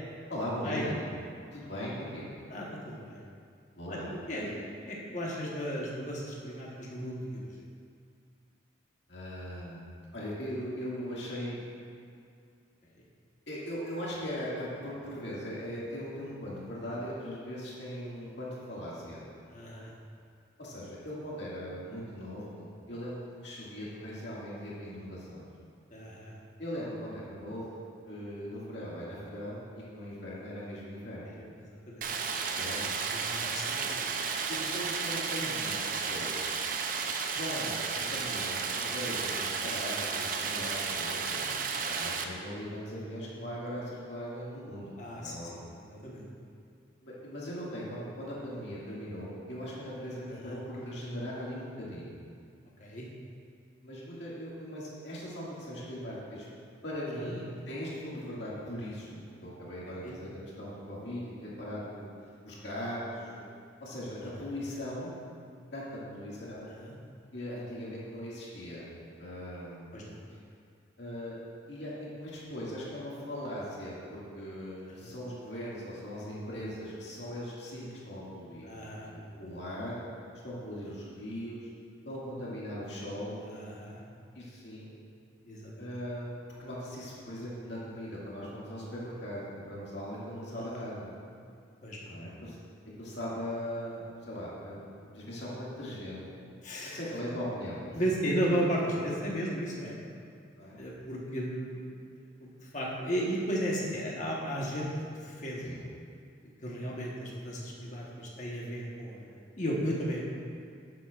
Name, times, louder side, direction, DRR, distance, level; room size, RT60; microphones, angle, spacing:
voice 1, 0.3-1.0 1.5-2.3 3.8-4.1 4.4-4.5 9.1-9.8 10.1-11.6 13.5-19.2 20.6-25.4 26.6-31.4 32.5-32.8 34.5-35.8 36.1-36.4 37.4-37.8 38.1-38.6 38.9-45.7 47.0-52.1 53.8-56.5 56.8-62.1 62.4-63.4 63.8-65.2 65.7-66.7 67.3-68.9 69.2-69.9 71.0-71.4 71.7-78.7 79.1-80.0 80.4-81.7 82.0-83.4 84.3-84.9 85.8-91.1 92.1-92.6 93.0-96.2 96.8-97.8 100.6-100.8 105.6-105.8, equal, 70° left, -7 dB, 2.1 m, -39 dB
voice 2, 2.5-3.2 3.9-4.5 4.9-7.5 19.5-19.9 25.9-26.3 31.3-32.1 33.1-34.0 41.2-41.4 45.0-46.3 50.3-50.6 52.8-53.0 57.2-57.3 60.0-60.1 64.2-64.3 66.8-66.9 69.9-70.3 75.0-75.1 78.6-79.1 83.4-84.0 85.4-85.7 90.5-90.6 91.8-92.2 96.6-97.0 97.9-100.0 100.8-102.0 102.4-105.6 106.6-110.2, equal, 40° left, -4 dB, 1.2 m, -35 dB
Stream, 32.0-42.2, right 5 dB, 45° right, 0.5 m, -33 dB
11.0 x 7.7 x 2.5 m, 2.3 s
head